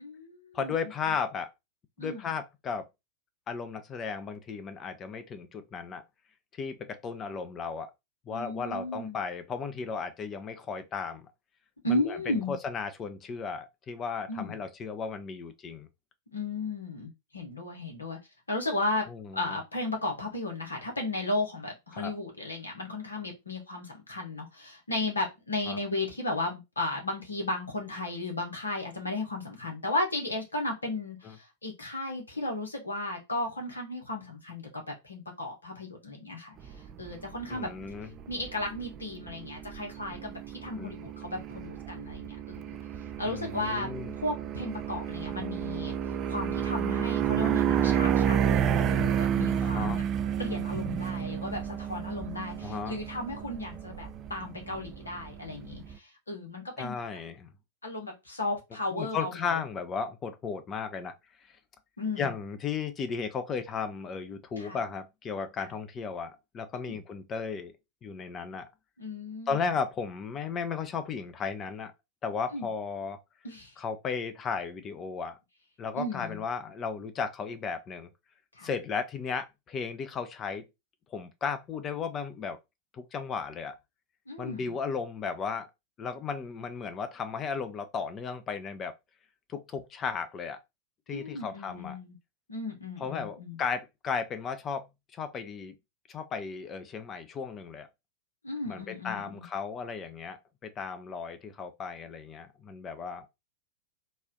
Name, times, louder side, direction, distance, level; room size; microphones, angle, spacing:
voice 1, 0.0-0.7 2.0-2.2 8.3-9.2 11.8-12.6 14.3-14.6 16.3-18.2 18.5-19.0 19.3-36.5 37.0-37.7 38.3-42.8 43.2-43.9 44.2-45.9 46.3-50.0 50.4-57.0 57.8-59.6 62.0-62.3 64.6-64.8 65.6-65.7 66.7-67.0 69.0-69.6 72.5-72.7 73.4-73.7 75.9-76.4 78.6-78.7 84.3-84.7 91.1-92.1 92.5-93.6 98.4-99.4, left 2 dB, 75° left, 1.5 m, -35 dB
voice 2, 0.5-1.5 2.0-2.9 3.5-6.0 6.5-7.9 8.3-11.3 11.9-12.2 12.5-15.9 19.1-19.6 21.9-22.1 25.7-25.8 31.2-31.3 37.5-38.1 40.8-40.9 43.3-44.1 49.6-50.0 52.6-53.0 56.8-57.5 58.9-61.1 62.2-67.7 68.0-68.7 69.5-71.9 72.2-73.2 73.8-75.4 75.8-78.1 78.6-80.6 81.1-82.6 82.9-83.7 84.4-85.7 86.0-88.9 89.5-90.6 91.1-92.0 93.0-94.9 95.1-95.7 96.1-97.9 98.7-103.3, left 5 dB, 25° left, 0.7 m, -35 dB
sound 1, 36.6-55.9, right 9 dB, 35° right, 0.4 m, -31 dB
4.1 x 2.6 x 3.8 m
figure-of-eight pair, 90°, 0 cm